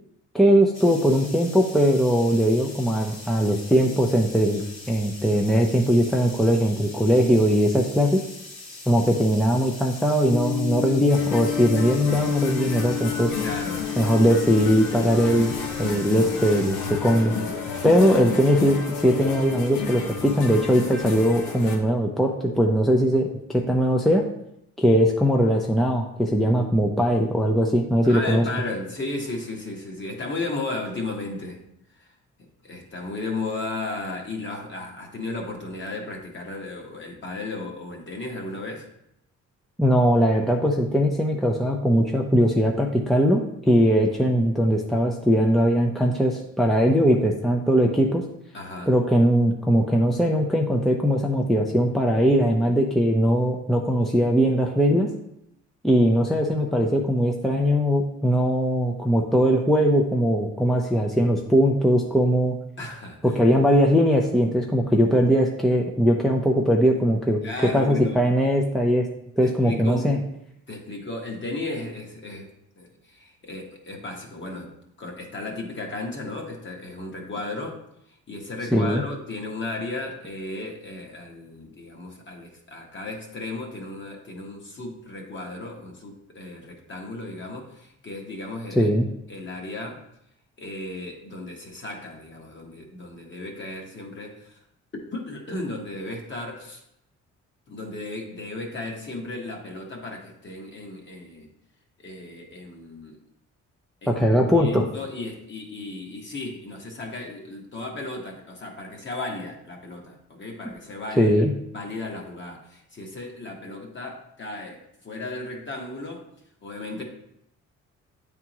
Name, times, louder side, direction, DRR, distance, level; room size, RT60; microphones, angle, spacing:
voice 1, 0.3-8.2 8.9-13.4 14.0-17.3 17.8-24.2 24.8-28.4 39.8-48.2 48.9-55.1 55.8-62.5 63.2-67.4 67.7-69.1 69.4-70.2 78.7-79.0 88.7-89.1 104.1-104.8 111.2-111.5, equal, ahead, 1 dB, 0.5 m, -20 dB
water faucet bathroom flow, 0.7-16.9, left 2 dB, 60° left, 2.1 m, -42 dB
sound 1, 10.3-21.6, left 13 dB, 15° right, 0.9 m, -33 dB
sound 2, 11.1-21.8, left 4 dB, 85° left, 1.0 m, -33 dB
voice 2, 13.4-13.9 28.0-31.6 32.0-32.1 32.4-38.9 48.5-48.9 62.8-63.3 67.4-68.3 69.4-70.2 70.7-72.5 72.8-74.7 75.0-77.8 78.3-88.9 89.3-90.0 90.6-94.6 94.9-96.8 97.7-101.5 102.0-103.2 104.0-111.3 111.7-116.2 116.6-117.0, left 2 dB, 40° left, 1 dB, 1.3 m, -35 dB
8.8 x 3.6 x 3.0 m, 0.78 s
cardioid pair, 90°, 30 cm